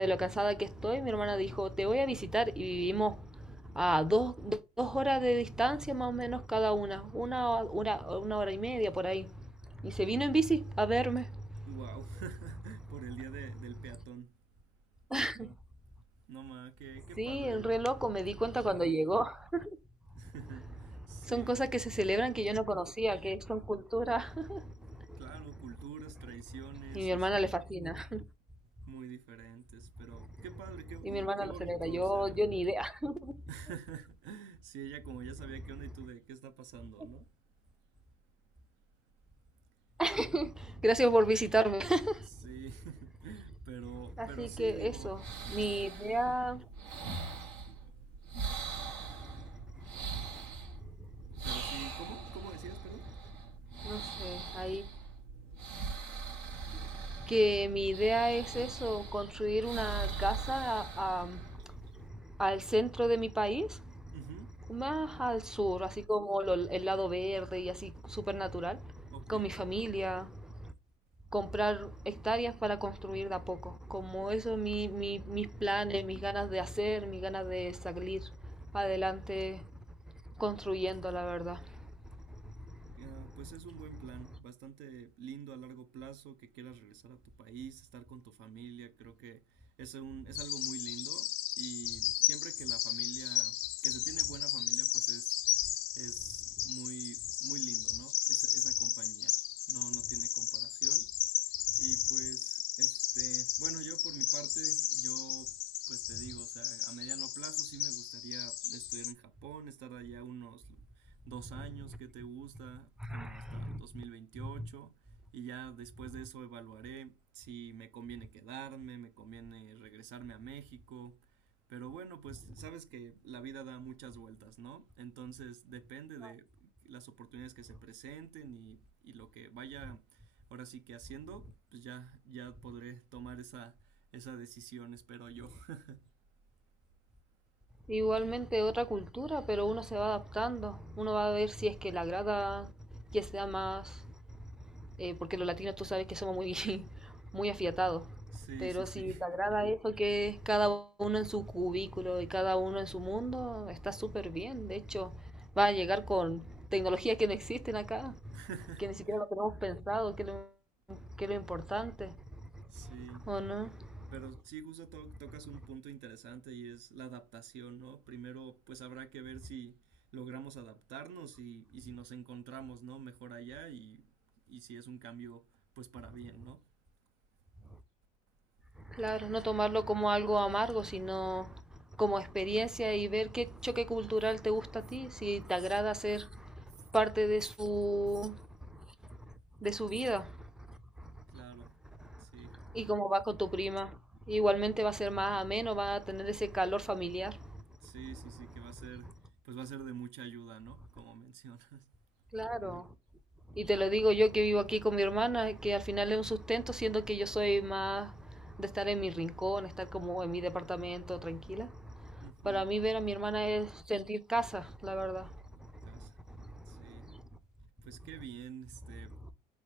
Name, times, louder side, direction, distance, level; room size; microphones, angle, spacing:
voice 1, 0.0-11.6 15.1-15.5 17.2-19.8 21.1-25.2 26.9-28.2 30.2-30.3 31.0-33.3 40.0-42.3 44.2-45.2 45.5-46.7 49.2-49.3 50.8-50.9 53.7-54.9 57.3-64.1 64.7-70.7 71.3-79.7 80.4-81.9 82.4-82.9 113.0-113.8 126.2-126.3 137.9-142.7 143.1-144.1 144.7-158.4 158.8-160.5 160.9-163.0 163.3-164.1 178.8-181.6 182.0-186.6 186.9-188.9 189.3-189.4 189.6-191.1 192.0-194.0 194.3-197.6 202.3-202.9 203.5-215.4 215.8-217.2, right 1 dB, 5° right, 0.5 m, -33 dB
voice 2, 11.7-14.3 16.3-17.7 20.2-21.6 25.2-27.5 28.9-32.4 33.5-37.3 42.4-45.1 51.3-53.1 64.1-64.5 69.1-69.6 83.0-99.4 99.7-101.1 101.8-105.5 105.9-115.0 115.3-121.2 121.7-136.1 148.3-149.3 158.3-159.2 162.7-163.3 164.1-174.1 174.5-175.5 175.8-176.6 191.3-191.7 192.2-192.5 197.8-199.1 199.4-201.9 212.2-212.7 215.8-216.2 216.7-217.1 217.8-219.2, right 8 dB, 65° right, 0.7 m, -47 dB
sound 1, 44.5-62.1, right 5 dB, 85° right, 1.4 m, -42 dB
Bird vocalization bird call bird song, 90.3-109.1, left 15 dB, 80° left, 0.5 m, -34 dB
4.2 x 3.2 x 3.0 m
supercardioid pair, 95°, 19 cm